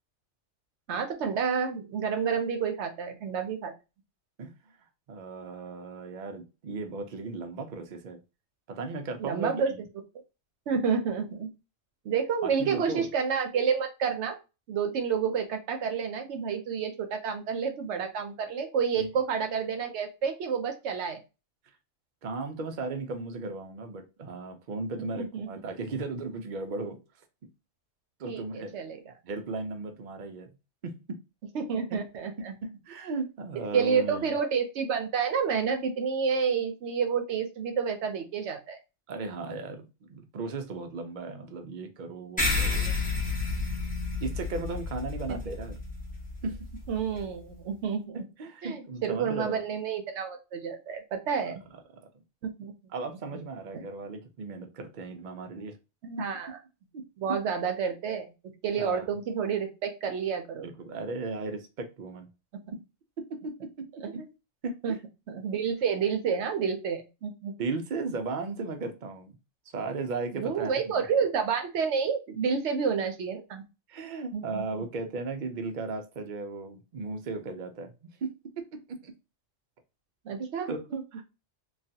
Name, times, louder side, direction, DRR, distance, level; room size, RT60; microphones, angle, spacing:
voice 1, 0.9-3.7 9.2-9.7 10.7-11.5 12.0-14.4 14.7-21.2 25.1-25.5 28.2-29.0 31.5-32.5 33.7-38.8 45.3-45.4 46.9-48.2 48.6-51.6 52.6-52.7 53.3-53.4 56.0-56.5 57.2-58.3 58.6-60.7 64.0-64.1 64.8-65.0 65.3-67.5 70.3-73.6 74.3-74.6 80.2-80.7, right 6 dB, 75° right, 6 dB, 0.9 m, -29 dB
voice 2, 5.1-8.2 8.7-9.8 12.4-13.1 19.0-19.1 22.2-27.0 28.2-28.7 29.2-30.5 30.8-31.2 32.4-34.3 39.1-42.9 44.2-45.8 46.4-46.6 48.4-49.6 52.9-55.7 56.9-57.0 58.8-59.1 60.6-62.3 63.2-63.7 64.1-64.2 64.6-65.0 67.6-69.4 69.7-71.1 73.9-78.3 78.9-79.1 80.7-81.2, right 3 dB, 55° right, 6 dB, 0.6 m, -36 dB
sound 1, 42.4-47.2, left 3 dB, 10° left, 0.8 m, -31 dB
3.1 x 2.3 x 2.7 m, 0.28 s
omnidirectional pair, 1.2 m